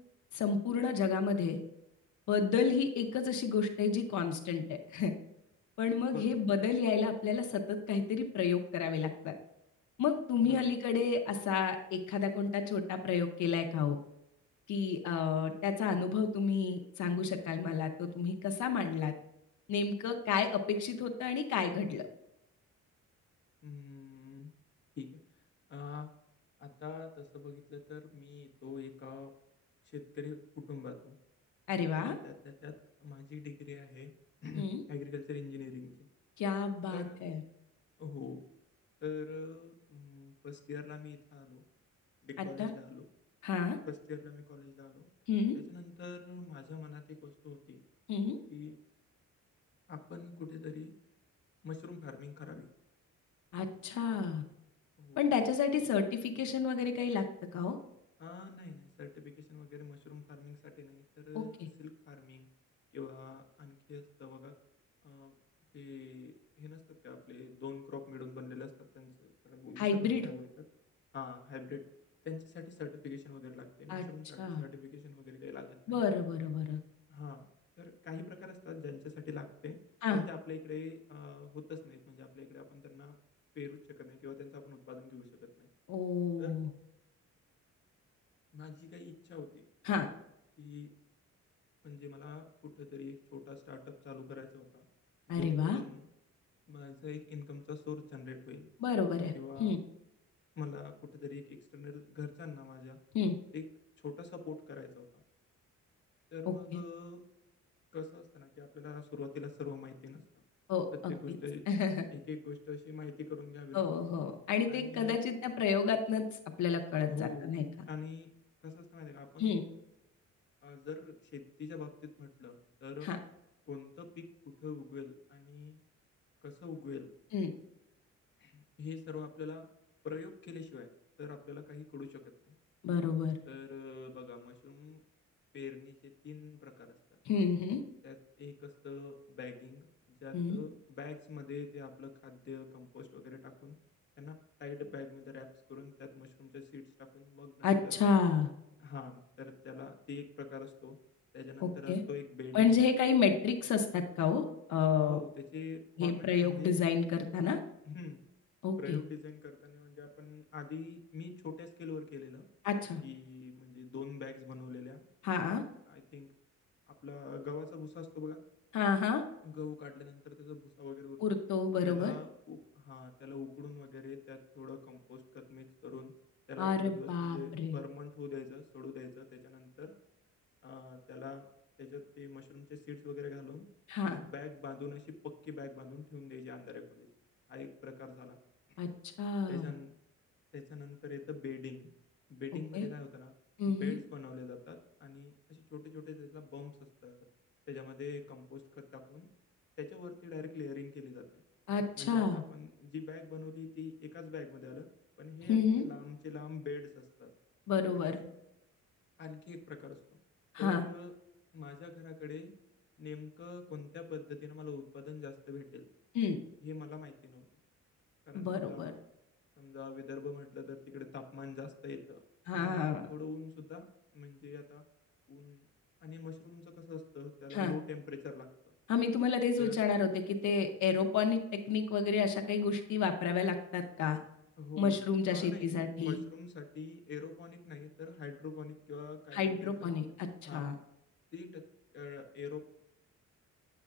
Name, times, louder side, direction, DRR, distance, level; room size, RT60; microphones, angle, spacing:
voice 1, 0.3-1.6 2.3-5.1 5.8-9.4 10.0-14.0 14.7-19.1 19.7-22.1 31.7-32.2 34.6-34.8 36.4-37.4 42.4-42.7 43.4-43.8 45.3-45.6 48.1-48.4 53.5-54.4 55.2-57.2 57.5-57.8 61.3-61.4 69.8-70.3 73.9-74.0 74.4-74.6 75.9-76.8 80.0-80.2 85.9-86.7 89.9-90.1 95.3-95.8 98.8-99.3 99.6-99.8 103.1-103.3 106.5-106.8 110.7-111.2 111.7-112.1 113.7-116.2 116.6-117.6 119.4-119.6 123.0-123.2 127.3-127.5 132.8-133.4 137.3-137.8 140.3-140.6 147.6-148.5 151.6-152.0 152.5-155.2 156.0-157.6 158.6-159.0 162.6-163.0 165.2-165.6 168.7-169.2 171.2-172.1 176.6-177.8 183.9-184.2 188.8-188.9 189.2-189.7 192.7-192.9 193.6-194.0 201.7-202.4 205.5-205.8 207.7-208.2 210.5-210.8 216.1-216.4 218.3-218.9 222.5-223.1 227.5-227.7 228.9-234.2 234.8-236.2 239.3-240.7, left 6 dB, 75° left, 4 dB, 0.7 m, -31 dB
voice 2, 10.4-10.7 23.6-24.5 25.0-25.1 25.7-26.1 26.6-29.3 29.8-31.1 31.7-34.1 34.4-36.1 36.9-37.2 38.0-38.4 39.0-41.6 42.2-43.1 43.9-45.1 45.5-47.8 48.5-48.8 49.9-50.9 51.6-52.7 55.0-55.2 58.2-62.5 62.9-64.5 65.0-65.3 65.7-70.5 71.1-71.8 72.2-76.0 77.1-77.5 77.8-79.8 80.1-83.2 83.5-85.7 86.4-86.6 88.5-89.6 90.6-90.9 91.8-94.9 95.3-96.1 96.7-98.7 99.3-99.8 100.6-103.0 103.5-103.7 104.0-105.2 106.3-107.3 107.9-110.4 110.9-111.6 112.1-114.1 114.7-115.2 117.1-117.6 117.9-118.3 118.6-119.6 120.6-123.1 123.7-125.8 126.4-127.1 128.4-129.7 130.0-130.9 131.2-132.6 133.5-135.0 135.5-136.9 138.0-143.7 144.2-147.9 148.8-151.0 151.3-152.8 155.0-156.8 157.8-158.2 158.8-162.5 163.0-165.1 165.9-166.3 166.9-168.4 169.4-171.2 171.9-176.1 176.5-179.9 180.6-181.5 181.8-183.7 184.0-187.1 187.5-188.4 188.8-188.9 189.5-189.9 190.5-191.9 192.3-193.3 193.6-196.8 197.0-197.3 197.7-199.3 199.8-201.4 201.9-204.9 205.2-207.3 207.9-208.3 209.2-210.0 210.6-211.1 211.5-212.6 213.0-215.9 216.6-217.6 218.3-218.9 219.6-222.2 222.5-224.8 225.3-225.7 226.0-228.5 229.6-229.8 234.6-235.0 235.3-235.7 236.0-240.0 240.5-240.7 241.3-241.7 241.9-242.6, left 5 dB, 35° left, 1 dB, 1.0 m, -45 dB
9.0 x 6.7 x 2.4 m, 0.84 s
cardioid pair, 140°, 30 cm